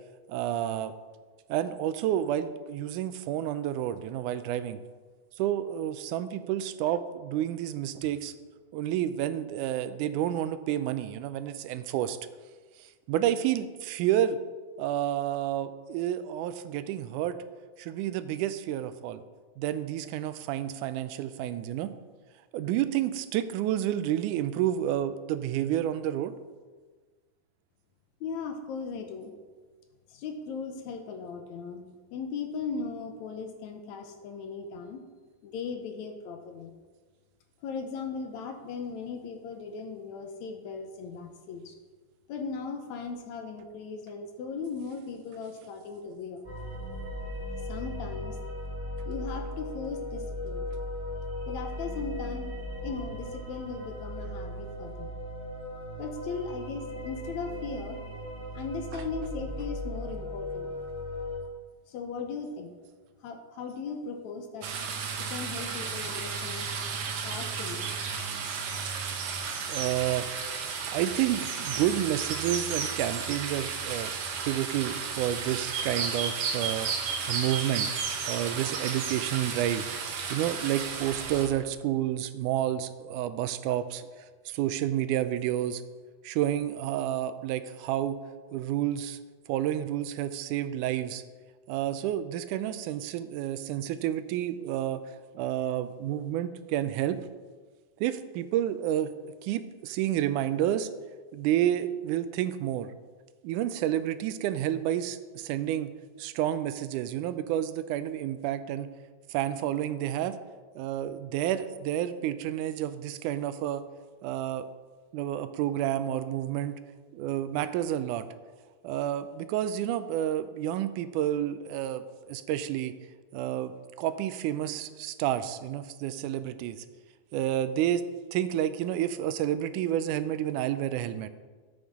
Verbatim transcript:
uh, and also while using phone on the road, you know, while driving. So uh, some people stop doing these mistakes only when uh, they don't want to pay money, you know, when it's enforced. But I feel fear uh, of getting hurt should be the biggest fear of all than these kind of fines, financial fines, you know. Do you think strict rules will really improve uh, the behavior on the road? Yeah, of course I do. Strict rules help a lot, you know. When people know police can catch them anytime, they behave properly. For example, back then many people didn't wear seat belts in back seats. But now fines have increased and slowly more people are starting to wear. Sometimes you have to force discipline, but after some time, you know, discipline will become a habit for them. But still, I guess instead of fear, understanding safety is more important. So, what do you think? How, how do you propose that you can help people understand fast? Uh, I think good messages and campaigns are uh, pivotal for this kind of uh, movement or this education drive. You know, like posters at schools, malls, uh, bus stops, social media videos showing uh, like how rules, following rules have saved lives. Uh, so this kind of sensi- uh, sensitivity uh, uh, movement can help. If people uh, keep seeing reminders, they will think more. Even celebrities can help by s- sending strong messages, you know, because the kind of impact and fan following they have, uh, their their patronage of this kind of a, uh, you know, a program or movement uh, matters a lot. Uh, because you know, uh, young people uh, especially uh, copy famous stars, you know, the celebrities. Uh, they think like, you know, if a celebrity wears a helmet, even I'll wear a helmet.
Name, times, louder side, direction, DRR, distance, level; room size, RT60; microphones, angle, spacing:
voice 1, 0.3-0.9 1.5-4.8 5.4-8.3 8.7-12.2 13.1-14.4 14.8-17.4 17.8-19.2 19.6-21.9 22.5-26.3 58.9-59.0 69.7-70.3 70.9-74.1 74.5-76.9 77.3-77.9 78.2-84.1 84.5-85.8 86.2-88.2 88.5-89.2 89.5-91.2 91.7-95.0 95.3-97.2 98.0-100.9 101.3-102.9 103.4-108.9 109.3-110.4 110.8-113.9 114.2-114.7 115.1-116.8 117.1-118.3 118.8-122.9 123.3-126.9 127.3-131.3, right 11 dB, 85° right, 12 dB, 2.0 m, -30 dB
voice 2, 28.2-29.3 30.1-35.0 35.4-36.7 37.6-41.8 42.3-46.4 47.7-48.4 49.1-50.7 51.5-52.5 52.8-55.1 56.0-58.0 58.5-60.7 61.9-62.8 63.2-64.7 65.2-66.7 67.2-67.9, left 5 dB, 75° left, 5 dB, 2.1 m, -38 dB
sound 1, 46.4-61.4, left 1 dB, 15° right, 2.2 m, -37 dB
sound 2, 64.6-81.5, right 6 dB, 65° right, 2.2 m, -33 dB
13.0 x 7.9 x 3.6 m, 1.4 s
omnidirectional pair, 3.5 m